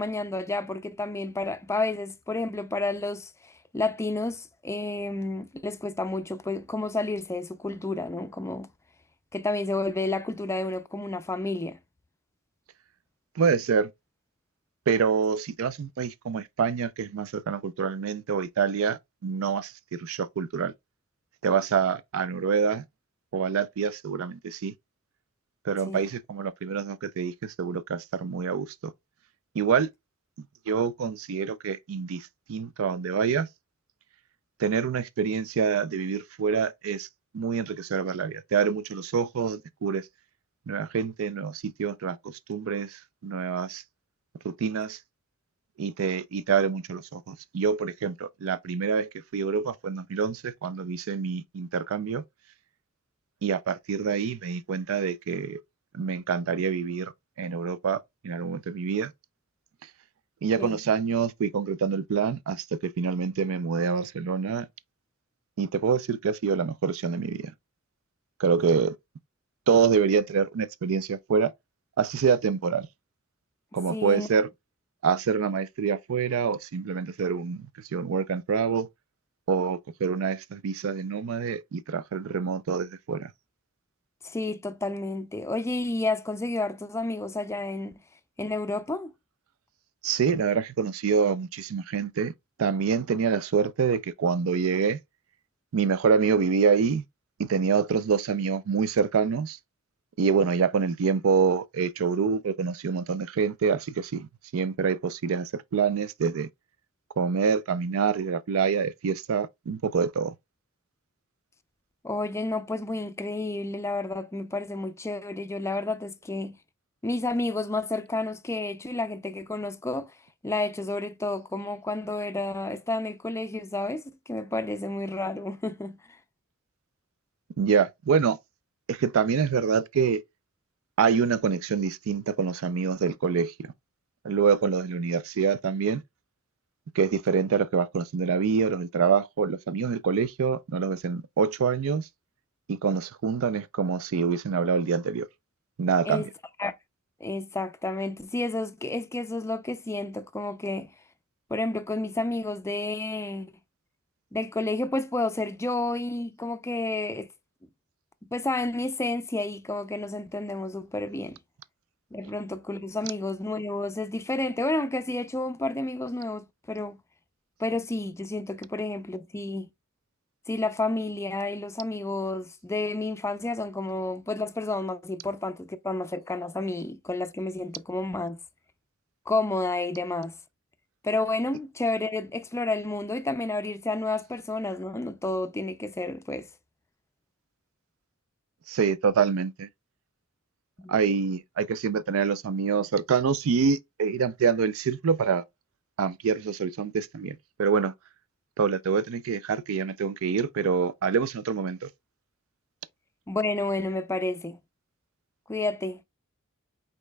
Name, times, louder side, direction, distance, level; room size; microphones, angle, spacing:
voice 1, 0.0-8.7 9.3-11.8 25.9-26.0 60.6-60.7 73.9-74.3 84.2-87.9 88.4-89.1 112.0-116.6 117.0-120.1 120.4-126.0 146.1-146.3 146.6-146.7 147.2-150.9 151.5-153.5 154.3-157.3 158.2-161.4 162.1-167.0 167.6-169.7 170.5-178.4 179.3-180.4 181.0-186.5 190.8-190.9 203.3-204.6 205.5-206.0, left 2 dB, 15° left, 0.4 m, -30 dB
voice 2, 13.4-13.9 14.9-20.7 21.4-22.8 23.3-24.7 25.6-28.9 29.5-29.9 30.4-33.5 34.6-37.1 37.3-40.1 40.7-43.8 44.4-45.0 45.8-52.2 53.4-55.6 55.9-57.1 57.4-59.1 60.4-64.7 65.6-67.5 68.4-69.0 69.7-71.5 72.0-72.9 73.7-74.5 75.0-78.9 79.5-83.3 90.0-92.3 92.6-95.0 95.7-97.0 97.4-99.6 100.2-106.5 107.2-110.4 127.6-128.4 128.9-130.2 131.0-133.5 134.2-136.0 136.9-142.1 142.7-145.3 145.8-146.2 188.7-189.7 190.9-195.4 196.0-197.9 198.6-201.9, right 6 dB, 70° right, 0.4 m, -26 dB
5.2 x 4.1 x 2.2 m
head